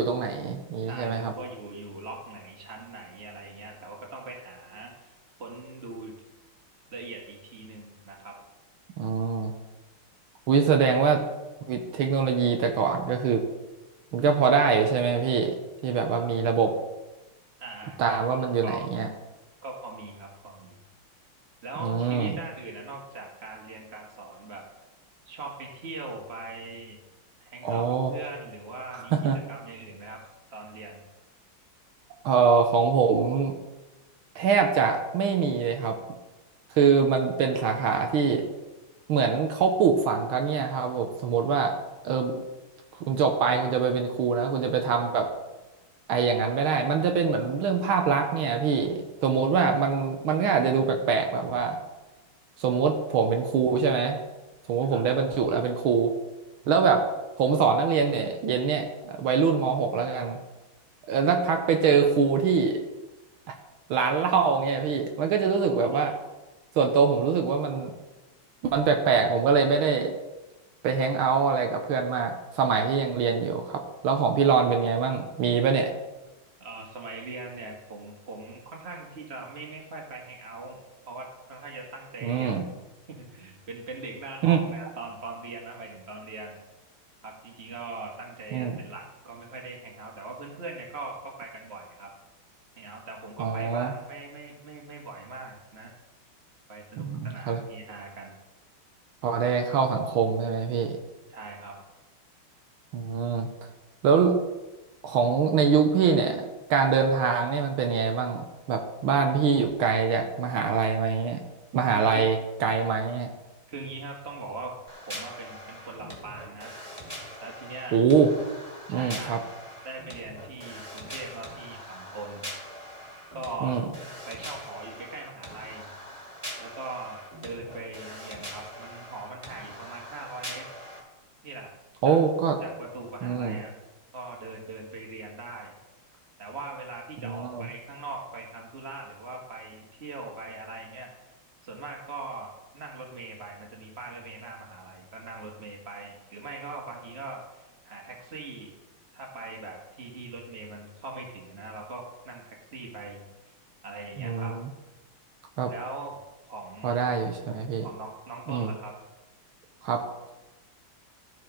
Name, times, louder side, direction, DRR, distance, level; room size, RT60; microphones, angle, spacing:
voice 1, 0.0-1.3 9.0-9.5 10.5-11.2 11.7-13.4 14.1-15.5 15.8-16.8 18.0-19.1 21.8-22.4 27.6-28.1 29.1-29.4 32.2-33.6 34.3-36.0 36.7-38.5 39.1-41.7 42.0-42.4 43.0-45.3 46.1-51.8 52.6-54.2 54.7-56.1 56.7-57.0 57.4-60.4 61.1-62.8 63.9-66.1 66.8-67.9 68.6-70.2 70.8-75.9 82.2-82.6 84.4-84.6 88.5-88.8 93.4-93.9 97.0-97.6 99.2-101.0 102.9-103.5 104.0-104.4 105.0-106.4 106.7-111.4 111.7-113.3 117.9-118.3 118.9-119.4 123.6-123.8 132.0-132.6 133.2-133.6 137.2-137.7 154.2-154.7 155.6-155.7 156.8-157.9 158.5-158.7 159.8-160.0, right 6 dB, 80° right, 4 dB, 1.7 m, -24 dB
voice 2, 0.8-5.1 5.4-6.2 6.9-8.4 10.8-10.9 16.2-16.3 17.6-18.8 19.6-20.8 21.6-24.6 25.3-27.0 27.4-29.1 29.5-31.0 54.9-55.0 61.9-62.1 65.5-66.1 76.6-80.8 81.1-82.6 83.1-86.6 87.2-92.1 92.8-95.9 96.7-98.4 101.3-101.8 111.9-112.2 113.7-114.7 115.1-116.7 117.4-118.0 118.9-119.4 119.8-122.5 123.3-123.8 124.3-125.9 126.6-130.7 131.4-131.7 132.0-132.2 132.6-133.7 134.1-135.7 136.4-141.1 141.6-148.7 149.1-153.2 153.8-154.5 155.7-156.2 156.5-157.0 157.8-158.9, right 3 dB, 30° right, 0 dB, 1.7 m, -40 dB
sound 1, 114.9-131.0, equal, 15° right, 2.2 m, -42 dB
14.0 x 4.9 x 5.0 m, 1.1 s
omnidirectional pair, 2.3 m